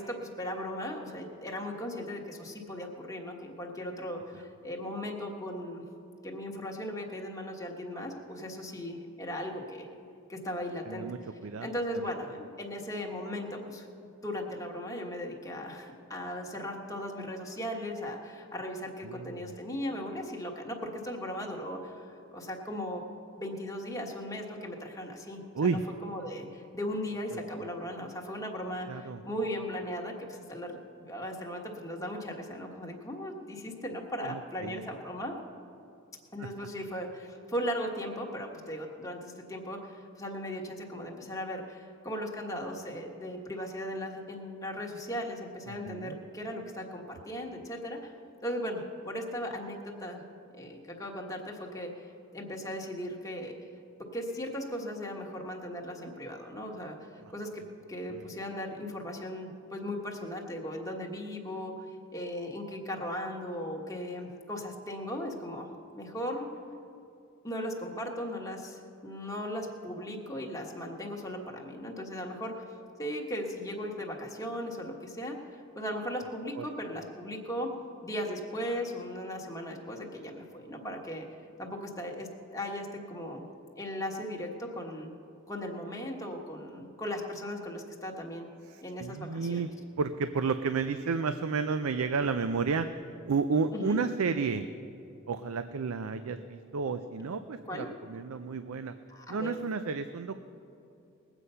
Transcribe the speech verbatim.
esto pues era broma, o sea, era muy consciente de que eso sí podía ocurrir, ¿no? Que en cualquier otro eh, momento con que mi información hubiera caído en manos de alguien más, pues eso sí era algo que, que estaba ahí Tener latente. mucho cuidado. Entonces, bueno, en ese momento, pues durante la broma yo me dediqué a, a cerrar todas mis redes sociales, a, a revisar qué contenidos tenía, me volví así loca, ¿no? Porque esto el broma duró, o sea, como veintidós días, un mes, ¿no? Que me trajeron así, o sea, no Uy, fue como de, de un día y se acabó la broma, no, o sea, fue una broma claro. muy bien planeada que pues hasta, la- hasta el momento pues nos da mucha risa, ¿no? Como de, ¿cómo hiciste, no? Para planear esa Ok. broma. Entonces, pues sí, fue, fue un largo tiempo, pero pues te digo, durante este tiempo, pues a mí me dio chance como de empezar a ver como los candados eh, de privacidad en las, en las redes sociales, empezar a Ujú. entender qué era lo que estaba compartiendo, etcétera. Entonces, bueno, por esta anécdota eh, que acabo de contarte fue que empecé a decidir que, que ciertas cosas era mejor mantenerlas en privado, ¿no? O sea, cosas que, que pusieran dar información pues muy personal, te digo, en dónde vivo, eh, en qué carro ando, qué cosas tengo, es como mejor no las comparto, no las, no las publico y las mantengo solo para mí, ¿no? Entonces a lo mejor sí que si llego a ir de vacaciones o lo que sea, pues a lo mejor las publico, pero las publico días después, una semana después de que ya me fui, ¿no? Para que tampoco está, es- haya este como enlace directo con, con el momento o con, con las personas con las que está también en esas vacaciones. Sí, porque por lo que me dices, más o menos me llega a la memoria u- u- una Ujú. serie, ojalá que la hayas visto, o si no, pues te la ¿Cuál? recomiendo, muy buena. A No, no ver. es una serie, es un docu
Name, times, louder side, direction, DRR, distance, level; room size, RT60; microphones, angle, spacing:
voice 1, 0.0-5.8 6.2-9.9 10.3-11.1 11.6-13.9 14.2-23.0 23.4-30.7 31.0-35.3 36.3-48.1 48.4-50.2 50.6-51.9 52.3-53.5 54.0-57.0 57.3-57.6 57.9-65.7 65.9-66.5 67.4-72.6 73.0-77.7 78.0-81.3 81.6-83.4 83.8-85.1 85.5-88.5 88.8-89.6 93.7-94.0 97.7-97.9 99.1-99.5, equal, 15° left, 0 dB, 1.4 m, -37 dB
voice 2, 10.9-11.7 19.0-19.4 25.6-25.8 27.3-27.4 28.9-29.2 34.2-34.8 36.4-36.7 45.7-46.2 58.1-58.3 76.5-76.7 88.7-89.7 90.0-92.9 93.2-94.7 95.3-98.9 99.3-100.4, right 5 dB, 90° right, 10 dB, 0.5 m, -32 dB
20.5 x 8.1 x 5.6 m, 2.7 s
head